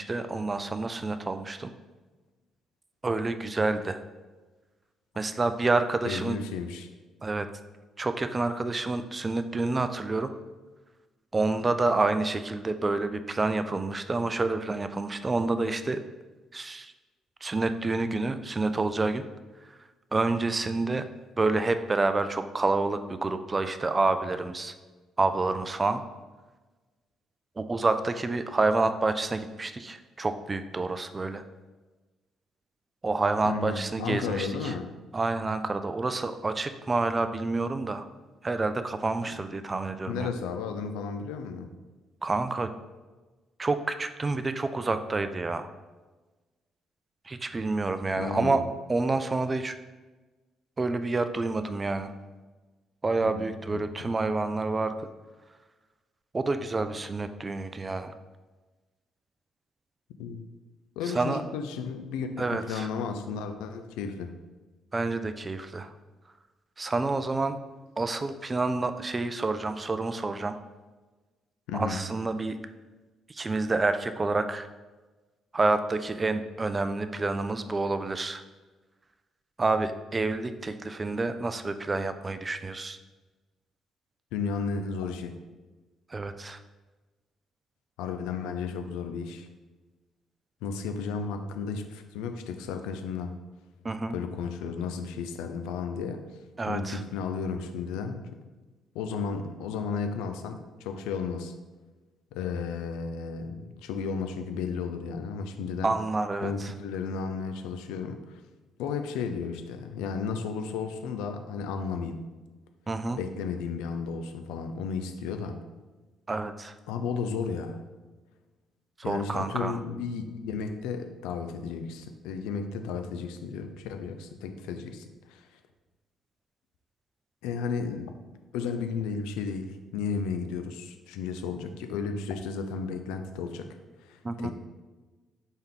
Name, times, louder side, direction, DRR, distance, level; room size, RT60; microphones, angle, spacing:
voice 1, 0.0-1.7 3.0-4.0 5.2-6.4 7.2-7.5 8.0-10.3 11.3-16.0 16.5-16.9 17.4-19.3 20.1-21.0 21.4-24.7 25.2-26.0 27.6-31.4 33.0-34.7 35.1-38.1 38.4-40.3 42.2-42.7 43.6-45.7 47.3-48.6 48.9-49.7 50.8-52.1 53.0-55.1 56.3-58.1 61.1-61.4 62.4-62.9 64.9-65.9 66.8-67.6 68.0-70.6 71.7-72.6 73.3-74.7 75.5-78.4 79.6-83.0 86.1-86.6 93.8-94.1 96.6-97.0 105.8-106.7 112.9-113.2 116.3-116.7 119.0-119.8 134.2-134.5, right 3 dB, 30° right, 10 dB, 0.3 m, -28 dB
voice 2, 6.0-6.9 33.4-34.9 39.3-39.4 40.1-41.7 48.2-48.6 53.2-53.4 54.0-54.1 60.2-60.4 61.0-64.3 71.7-72.0 84.3-85.3 88.0-89.5 90.6-93.3 94.1-96.2 96.7-98.4 98.9-101.5 102.3-105.9 106.4-108.4 108.8-112.3 113.2-115.6 116.9-117.8 119.0-125.5 127.4-128.1 128.5-133.7 134.0-134.5, left 5 dB, 70° left, 7 dB, 0.3 m, -33 dB
4.0 x 3.5 x 3.7 m, 1.2 s
figure-of-eight pair, 45°, 0 cm